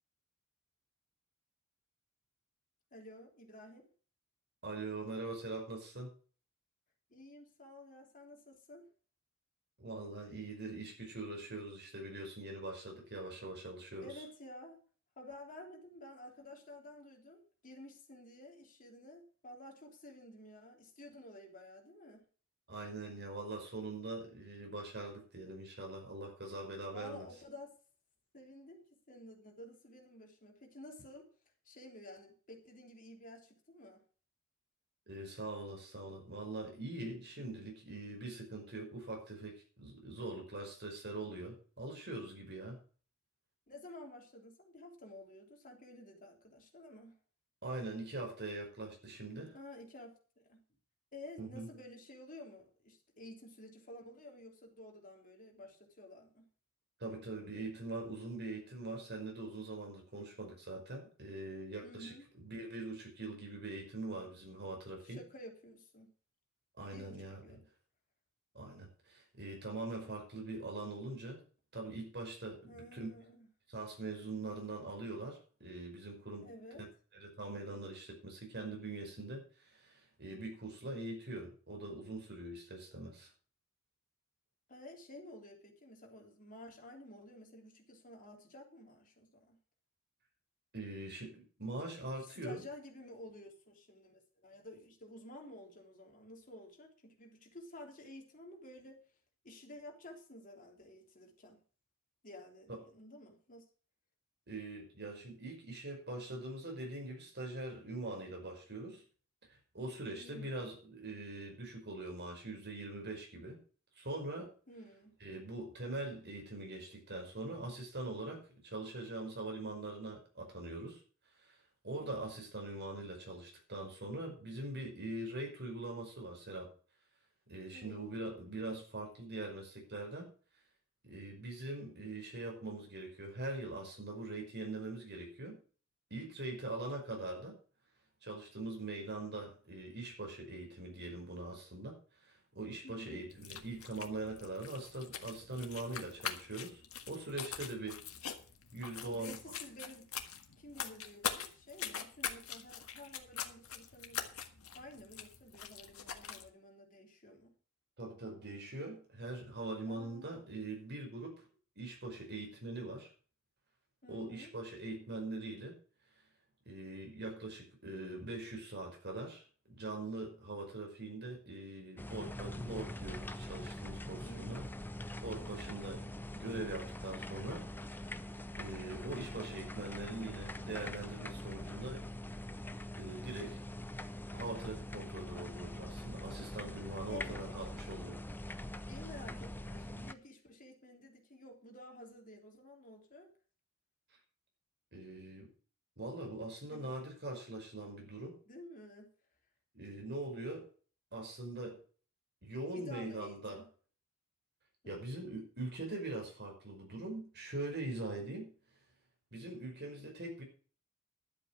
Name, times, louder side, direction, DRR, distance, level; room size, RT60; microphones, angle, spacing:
voice 1, 2.9-3.9 7.1-8.9 14.0-14.8 15.2-22.2 26.9-27.7 28.3-31.3 31.6-34.0 43.7-47.1 49.5-50.1 50.4-50.6 51.1-56.4 61.8-62.3 65.0-66.1 66.9-67.6 72.6-73.5 76.4-76.9 84.7-89.6 92.2-99.0 99.4-101.6 102.2-103.6 110.1-110.7 114.7-115.1 127.7-128.0 142.8-143.2 149.0-150.1 150.6-154.2 154.7-157.5 159.9-160.4 164.0-164.5 174.2-174.6 187.1-187.5 188.8-193.3 196.7-196.9 198.4-199.1 202.7-203.7 204.8-205.1, left 1 dB, 40° left, 2 dB, 3.4 m, -52 dB
voice 2, 4.6-6.1 9.8-14.2 22.7-27.3 35.1-42.8 47.6-49.6 51.4-51.7 57.0-65.2 66.8-67.4 68.5-71.4 71.7-73.1 73.7-76.5 77.1-79.4 79.7-83.3 90.7-92.6 102.7-102.8 104.5-109.0 109.7-113.6 114.0-114.5 115.2-121.0 121.5-121.6 121.8-126.7 127.5-130.3 131.0-135.6 136.1-137.5 138.2-146.8 147.1-148.0 148.7-149.4 158.0-161.4 161.8-163.1 164.1-165.8 166.7-174.6 175.2-178.0 178.5-182.0 183.0-183.6 184.3-188.2 194.9-195.5 196.0-198.3 199.7-200.7 201.1-201.8 202.4-203.6 204.9-208.5 209.3-210.4, right 2 dB, 50° right, 1 dB, 5.4 m, -43 dB
sound 1, 143.3-156.5, left 8 dB, 85° left, 1.7 m, -44 dB
sound 2, 172.0-190.1, left 1 dB, 10° left, 0.6 m, -44 dB
12.0 x 8.0 x 6.0 m, 0.40 s
head